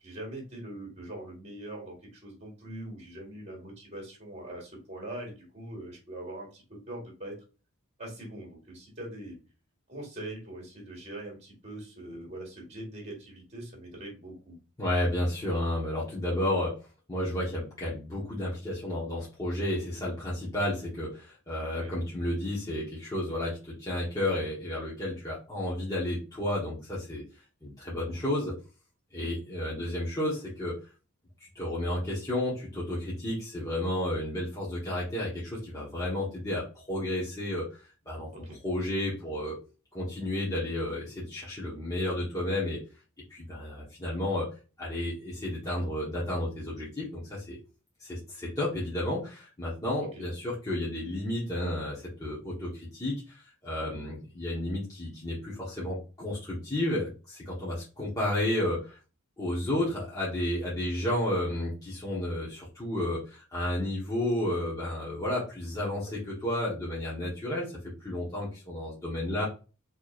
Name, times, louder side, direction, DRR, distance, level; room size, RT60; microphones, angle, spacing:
voice 1, 0.0-7.3 8.0-9.4 9.9-14.6 21.8-22.0 38.3-38.6 50.0-50.2, right 1 dB, 30° right, -1 dB, 1.8 m, -42 dB
voice 2, 14.8-27.2 27.6-28.6 29.1-30.8 31.5-37.7 38.1-38.3 38.6-39.6 39.9-42.8 43.3-47.6 48.0-59.0 59.4-69.4, left 1 dB, 15° left, -7 dB, 1.1 m, -32 dB
4.5 x 3.0 x 2.4 m, 0.33 s
head